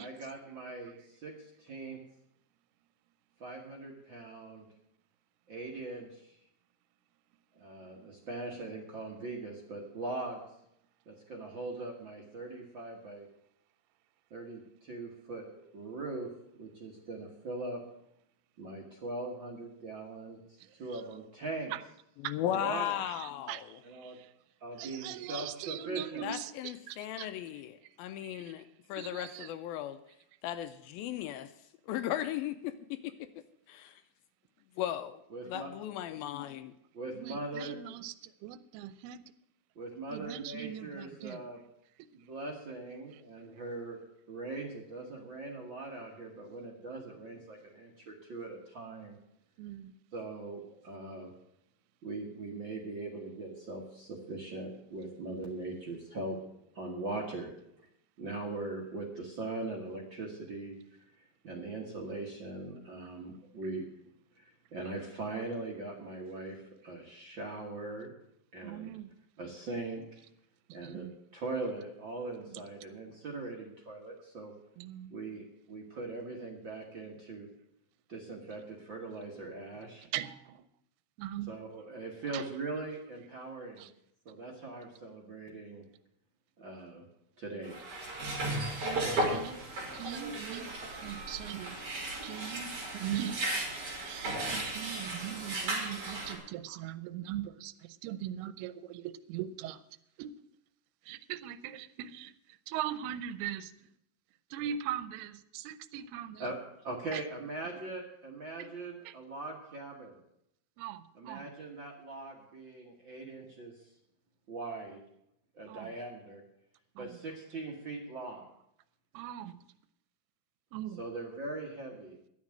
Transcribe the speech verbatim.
I got my sixteenth five hundred pound, eight inch, uh, the Spanish I think call them vigas, but logs that's going to hold up my thirty-five by thirty-two foot roof, which is going to fill up my twelve hundred gallons, two of them tanks. Wow. I'll, I'll be self-sufficient. That's insanity. I mean, for the rest of the world, that is genius regarding you. Whoa, with that blew my mind. With Mother, I lost, what the heck? With Mother Nature's uh, blessing and her rains, it doesn't rain a lot out here, but when it does, it rains like an inch or two at a time. Mm. So uh, we, we may be able to get self-sufficient with Mother Nature's help on water. Now we're with the sun and electricity and the insulation. Um, we and I finally got my wife a shower and a sink and a toilet all inside, an incinerating toilet. So we we put everything back into disinfected fertilizer ash. So it feels really empowering. So that's how I'm celebrating uh, today. Adjectives around the numbers. I still did not get what you you got. It's like twelve hundred this, three pound this, sixty pound this. Uh, okay, imagine imagine a log cabin. Oh, imagine oh. that log being eight inches wide, a oh. diameter, but oh. sixteen feet long. Oh. oh. So they're very heavy.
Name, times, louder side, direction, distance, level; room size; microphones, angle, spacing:
voice 1, 0.0-2.0 3.4-4.6 5.5-6.3 7.6-10.4 11.1-13.3 14.3-16.3 16.6-17.8 18.6-21.7 22.4-23.0 23.8-24.2 24.6-26.3 35.3-35.7 36.9-37.8 39.7-41.6 42.1-49.2 50.1-51.3 52.0-56.4 56.7-57.5 58.2-60.8 61.2-63.8 64.4-68.1 68.5-68.9 69.4-70.2 70.7-71.1 71.3-74.5 75.1-77.5 78.1-80.1 81.5-83.8 84.2-85.8 86.6-87.1 87.4-87.8 106.4-110.2 111.1-113.8 114.5-115.0 115.5-116.4 117.0-118.4 121.0-122.2, right 2 dB, 55° right, 1.3 m, -41 dB
voice 2, 20.6-21.0 21.7-21.8 22.2-22.3 23.0-24.3 24.8-27.3 28.2-28.5 29.0-29.6 37.2-39.2 40.1-41.4 49.6-49.9 68.6-69.1 70.7-71.1 72.4-72.6 74.8-75.1 80.1-80.7 81.2-81.6 82.3-82.5 83.8-83.9 88.8-89.7 90.0-90.8 91.0-91.8 92.2-93.5 94.1-99.8 100.2-100.3 101.1-102.3 102.7-103.7 104.5-106.4 107.1-107.2 108.6-108.7 109.1-109.2 110.8-111.5 115.7-115.9 117.0-117.1 119.1-119.6 120.7-121.0, right 11 dB, 85° right, 2.7 m, -40 dB
voice 3, 22.2-23.8 26.2-30.0 30.4-31.5 31.9-33.3 33.7-34.0 34.8-36.7, left 12 dB, 80° left, 2.3 m, -37 dB
sound 1, 87.6-96.3, right 1 dB, 40° right, 4.1 m, -35 dB
11.0 x 7.3 x 8.9 m
omnidirectional pair, 4.5 m